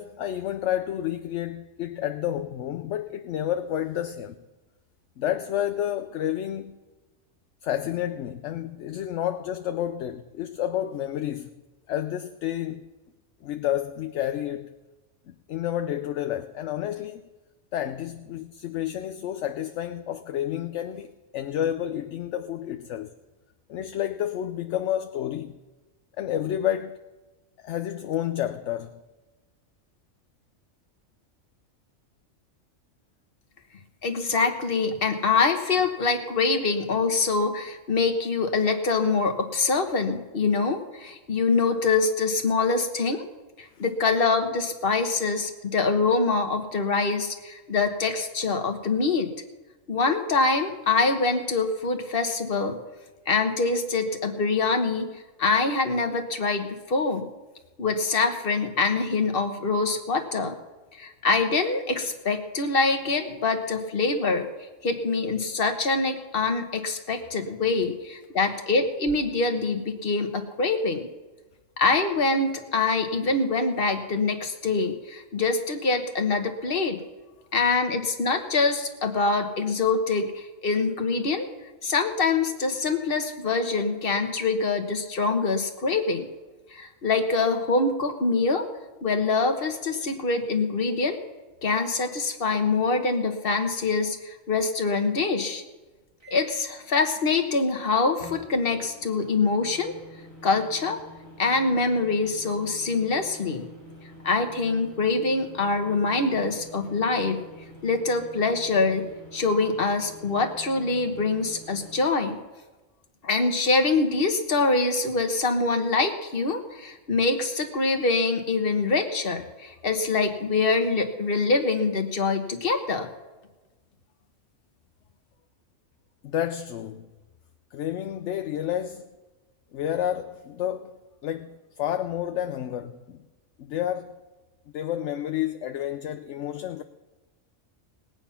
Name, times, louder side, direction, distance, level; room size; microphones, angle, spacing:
voice 1, 0.0-4.4 5.2-6.8 7.6-11.5 11.9-12.9 13.4-14.7 15.3-17.2 17.7-23.1 23.7-25.5 26.2-27.0 27.6-29.0 126.2-127.1 127.7-129.1 129.7-133.2 133.6-134.2 134.7-136.8, left 11 dB, 70° left, 0.9 m, -30 dB
voice 2, 34.0-43.2 43.6-49.3 49.9-52.8 53.3-57.2 57.8-60.5 60.9-64.5 64.8-71.1 71.8-77.0 77.5-81.5 81.8-86.3 86.7-88.7 89.0-91.2 91.6-95.6 96.3-99.9 100.4-101.0 101.4-103.7 104.2-107.4 107.8-109.0 109.3-112.4 113.2-123.1, left 3 dB, 45° left, 1.4 m, -24 dB
sound 1, 96.2-96.7 98.2-112.1, equal, 85° right, 4.7 m, -47 dB
19.0 x 9.0 x 5.8 m
omnidirectional pair, 1.4 m